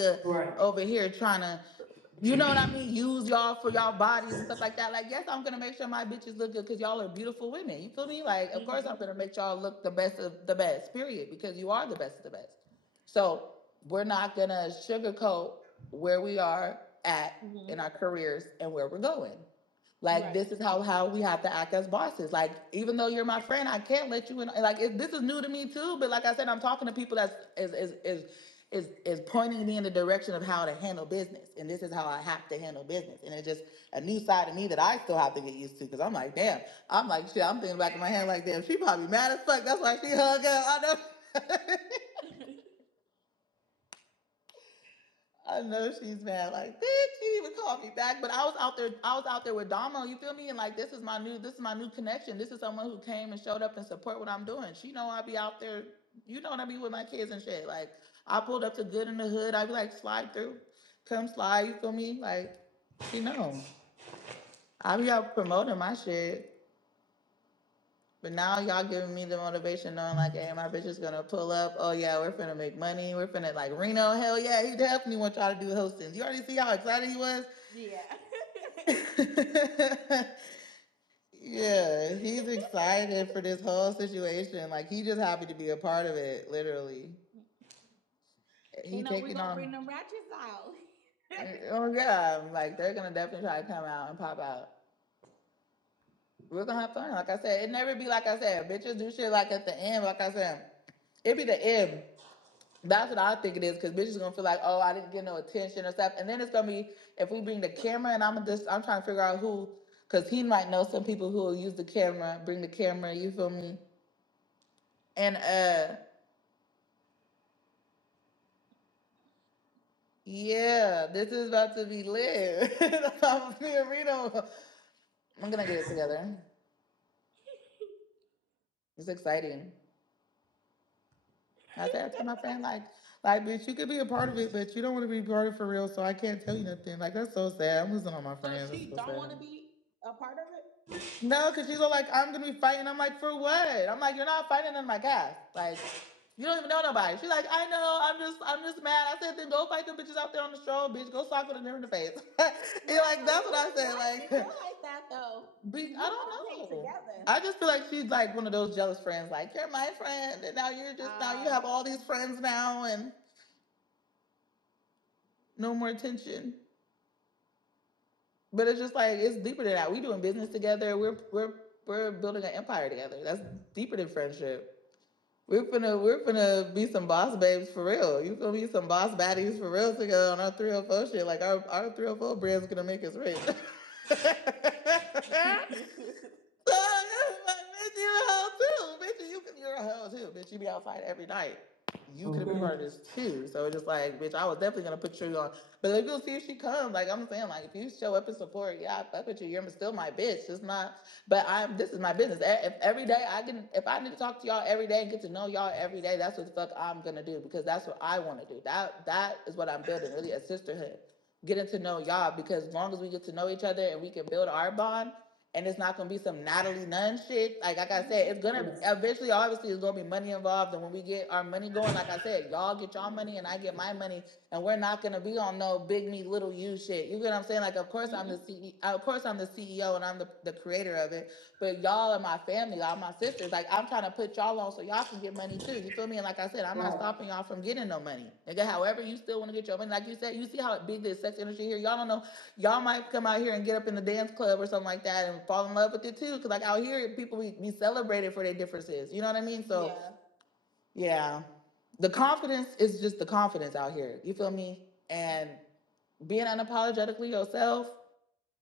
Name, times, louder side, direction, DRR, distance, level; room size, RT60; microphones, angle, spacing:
voice 1, 0.6-1.8 2.2-12.5 13.1-13.4 13.8-15.5 15.9-16.8 17.0-17.3 17.7-19.4 20.0-27.3 27.6-42.2 44.5-44.6 45.4-55.9 56.3-57.9 58.3-60.6 61.1-62.5 63.0-63.6 64.8-66.4 68.2-77.8 78.9-80.8 81.3-87.2 88.7-89.6 91.4-94.7 96.5-100.6 101.2-102.0 102.8-109.7 110.1-113.8 115.2-116.0 120.3-124.7 125.4-126.4 129.0-129.7 131.8-138.7 139.1-139.2 141.2-145.8 146.4-154.4 155.6-156.9 157.3-163.1 165.6-166.5 168.5-171.5 171.9-174.6 175.5-184.4 184.6-185.9 186.7-191.5 192.1-192.9 193.2-211.0 211.4-215.1 215.5-224.2 224.5-249.9 251.0-251.4 252.0-254.8 255.1-255.6 256.2-257.9, left 5 dB, 25° left, 11 dB, 1.1 m, -31 dB
voice 2, 2.2-2.7 3.7-3.8 4.3-4.4 8.0-8.1 37.9-38.1 44.8-44.9 63.0-63.7 64.0-64.6 70.1-70.3 81.5-82.0 87.6-87.8 102.2-102.8 125.4-126.0 134.2-134.5 136.5-136.6 140.9-141.2 145.7-146.0 173.4-173.5 182.4-182.5 183.3-183.5 184.0-184.3 184.9-185.0 192.2-192.7 193.1-193.4 209.8-210.0 216.5-216.8 218.5-218.7 221.7-222.3 223.0-223.8 231.6-231.7 235.6-236.0 236.7-237.4, right 2 dB, 45° right, 2 dB, 3.6 m, -38 dB
voice 3, 8.5-8.9 17.4-17.8 20.1-20.4 42.2-42.6 77.7-79.0 82.1-82.9 87.3-87.4 88.5-91.6 107.8-107.9 120.4-120.5 127.4-127.9 131.6-132.3 138.4-139.6 140.0-140.6 151.2-151.4 152.8-155.4 155.8-157.3 161.0-161.6 185.3-186.4 217.9-218.3 228.0-228.4 249.6-250.1 255.3-255.4, right 8 dB, 80° right, 9 dB, 1.7 m, -42 dB
12.5 x 10.0 x 9.4 m, 0.74 s
cardioid pair, 110°, 17 cm